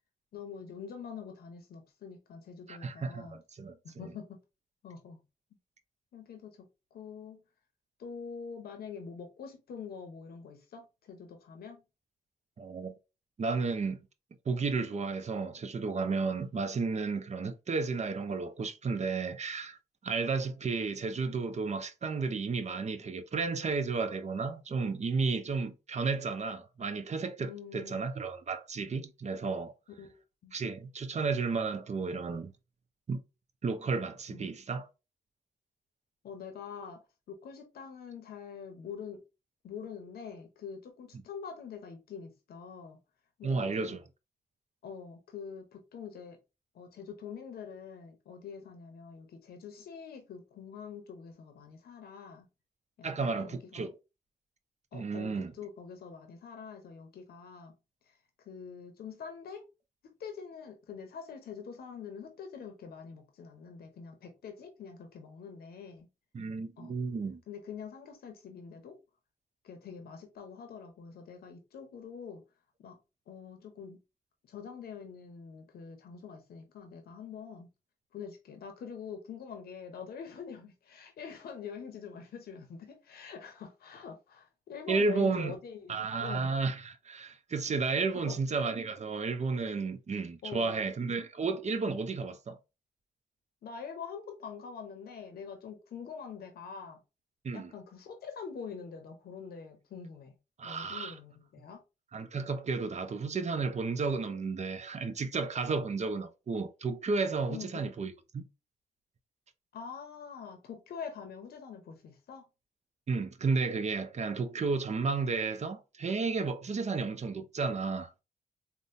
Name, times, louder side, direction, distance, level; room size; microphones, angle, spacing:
voice 1, 0.3-3.4 3.8-4.4 4.8-5.2 6.1-6.7 6.9-7.4 8.0-11.8 27.4-28.1 30.0-30.5 34.3-34.6 36.2-37.0 37.3-39.2 39.6-43.0 43.4-44.0 44.8-46.4 46.7-52.5 53.0-53.8 54.9-57.7 58.1-58.2 58.4-59.6 60.2-66.1 66.8-66.9 67.5-69.0 69.6-72.4 72.8-73.0 73.3-74.0 74.4-77.7 78.1-86.5 88.1-88.4 90.4-90.9 93.6-97.0 97.5-100.4 100.6-101.8 107.5-107.7 109.7-112.4, left 6 dB, 85° left, 0.7 m, -45 dB
voice 2, 2.7-3.8 12.6-12.9 13.4-14.0 14.5-19.8 20.0-29.7 30.5-32.5 33.1-33.2 33.6-34.9 43.4-44.0 53.0-54.0 54.9-55.5 66.3-67.4 84.9-85.6 85.9-92.6 97.4-97.7 100.6-101.1 102.1-108.4 113.1-118.1, right 4 dB, 45° right, 0.6 m, -32 dB
3.6 x 2.1 x 2.6 m
cardioid pair, 60°, 16 cm